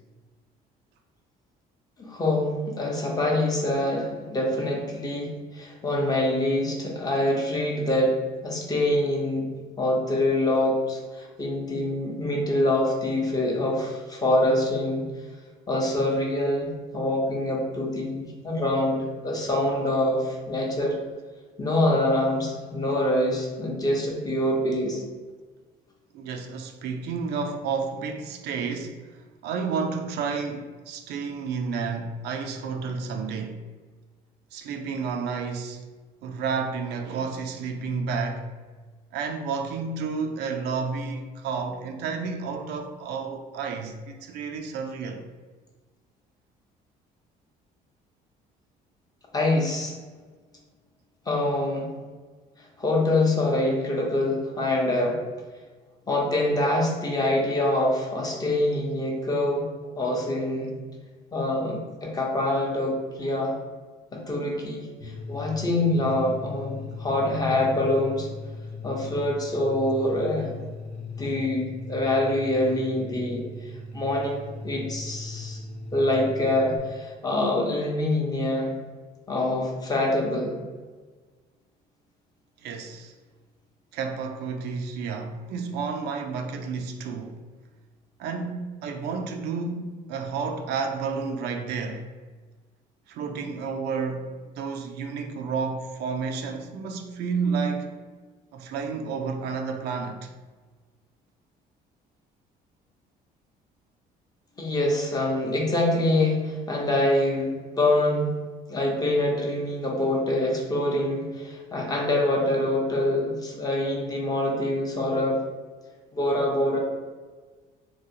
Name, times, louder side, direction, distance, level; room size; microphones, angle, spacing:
voice 1, 2.0-9.5 9.8-15.1 15.7-21.0 21.6-25.0 49.3-49.9 51.3-51.9 52.8-55.2 56.1-59.7 60.0-60.8 61.3-63.5 64.1-68.3 68.8-70.5 71.2-73.4 73.9-75.6 75.9-78.7 79.3-80.6 104.6-108.3 108.7-115.4 116.1-116.8, left 1 dB, 20° left, 0.7 m, -25 dB
voice 2, 26.1-33.7 34.5-35.8 36.2-38.6 39.1-45.2 82.6-83.1 83.9-87.4 88.2-92.1 93.1-98.0 98.5-100.3, right 5 dB, 75° right, 0.4 m, -31 dB
sound 1, 65.0-76.8, left 2 dB, 85° left, 0.6 m, -38 dB
2.8 x 2.7 x 2.7 m
cardioid pair, 110°, 17 cm